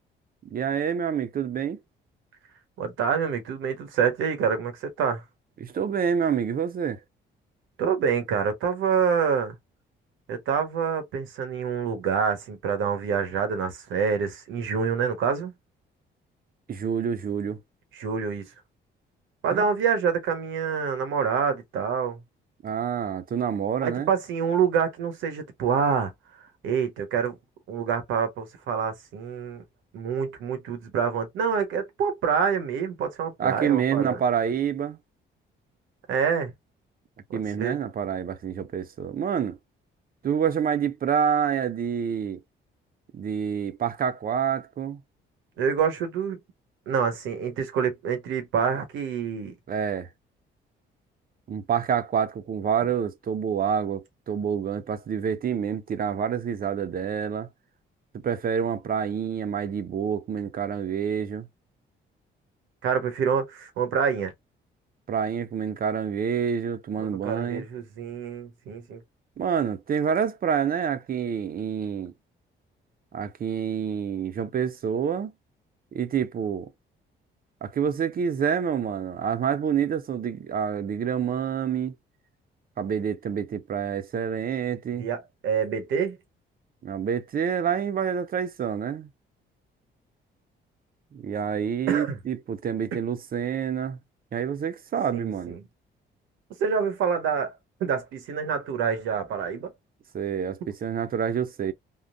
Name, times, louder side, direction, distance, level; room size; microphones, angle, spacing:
voice 1, 0.4-1.8 5.6-7.0 16.7-17.6 19.5-19.6 22.6-24.1 33.4-35.0 37.3-39.6 40.2-42.4 43.1-45.0 49.7-50.1 51.5-57.5 58.1-61.5 65.1-67.6 69.4-72.1 73.1-75.3 75.9-76.7 77.6-82.0 82.8-85.1 86.8-89.1 91.1-94.0 94.3-95.6 100.1-101.7, right 7 dB, 45° right, 0.6 m, -27 dB
voice 2, 2.8-5.2 7.8-9.6 10.3-15.5 17.9-18.5 19.4-22.2 23.8-26.1 26.6-27.3 27.7-29.6 29.9-34.2 36.1-36.5 37.6-37.8 45.6-46.4 46.9-49.5 62.8-64.3 67.0-69.0 85.0-86.2 91.9-92.2 95.1-95.6 96.6-97.5 97.8-99.7, right 6 dB, 85° right, 1.2 m, -26 dB
3.7 x 2.1 x 2.4 m
cardioid pair, 90°, 20 cm